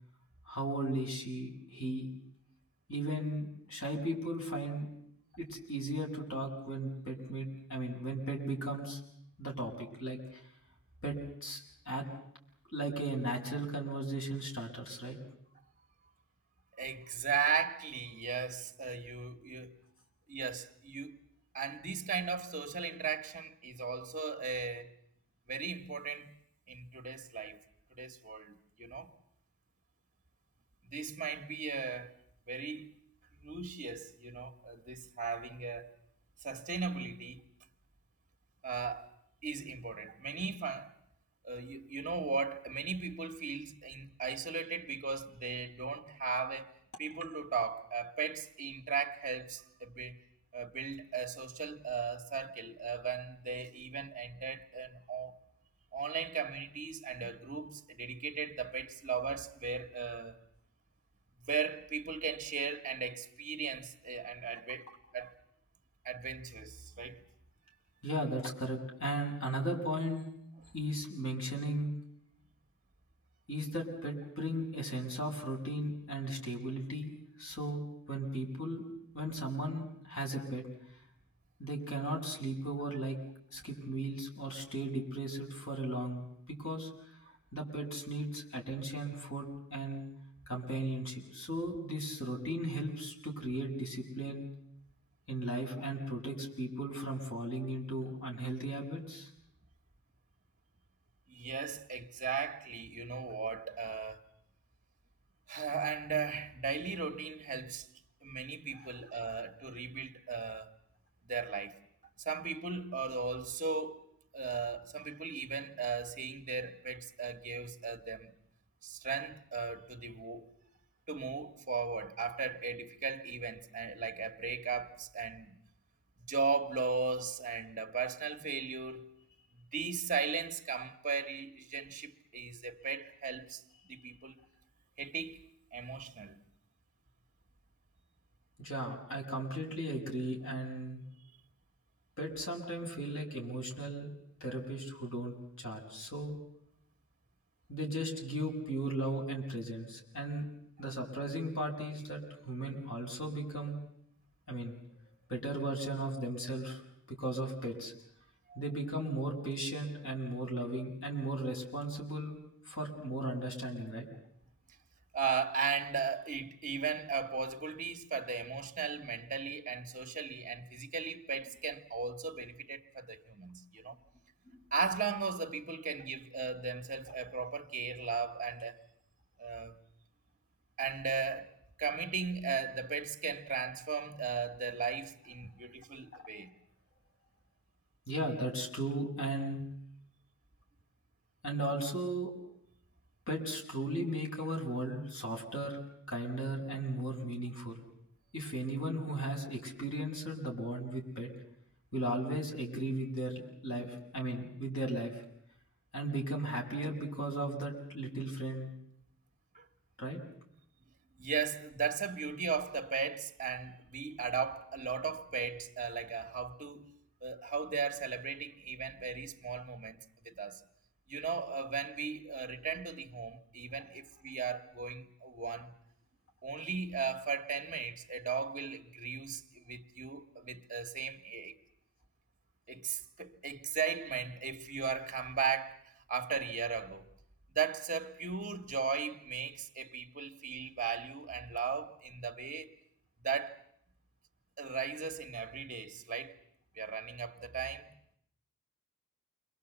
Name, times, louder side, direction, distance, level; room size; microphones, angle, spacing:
voice 1, 0.5-2.1 2.9-4.9 5.3-9.0 9.4-10.4 11.0-11.6 11.9-12.1 12.7-15.2 57.2-57.3 68.0-70.2 70.7-71.9 73.5-77.1 77.4-78.8 79.1-80.7 81.6-83.2 83.5-86.9 87.5-90.0 90.5-94.4 95.3-99.3 108.7-108.9 138.6-141.0 142.2-144.1 144.4-146.4 147.7-150.5 150.8-153.8 154.5-154.7 155.3-156.8 157.1-157.9 158.6-162.4 162.7-164.1 188.1-189.6 191.4-192.3 193.3-195.8 196.1-197.8 198.3-201.3 201.9-205.2 205.9-208.7 210.0-210.2, right 1 dB, 70° left, 7.4 m, -36 dB
voice 2, 16.8-19.8 20.3-21.2 21.5-24.9 25.5-26.3 26.7-27.6 27.9-28.5 28.8-29.1 30.8-32.1 32.5-32.9 33.4-35.9 36.4-37.4 38.6-39.1 39.4-40.9 41.4-46.7 47.0-50.2 50.5-55.4 55.9-60.4 61.4-65.3 66.1-67.2 82.8-82.9 93.4-93.5 101.3-104.2 105.5-107.9 108.2-110.7 111.2-111.7 112.3-114.1 114.3-118.3 118.8-120.5 121.1-125.6 126.2-129.1 129.5-133.6 133.9-134.4 135.0-135.4 135.7-136.4 158.5-158.6 165.1-173.9 174.7-178.8 179.4-179.8 180.8-181.5 181.8-186.5 209.5-209.7 211.2-216.9 217.2-220.0 220.2-220.6 221.1-225.7 226.4-231.5 232.7-235.8 236.1-237.1 237.5-242.7 243.2-243.6 244.6-246.4 246.8-247.9, right 5 dB, 35° right, 1.9 m, -37 dB
29.0 x 24.0 x 8.2 m
head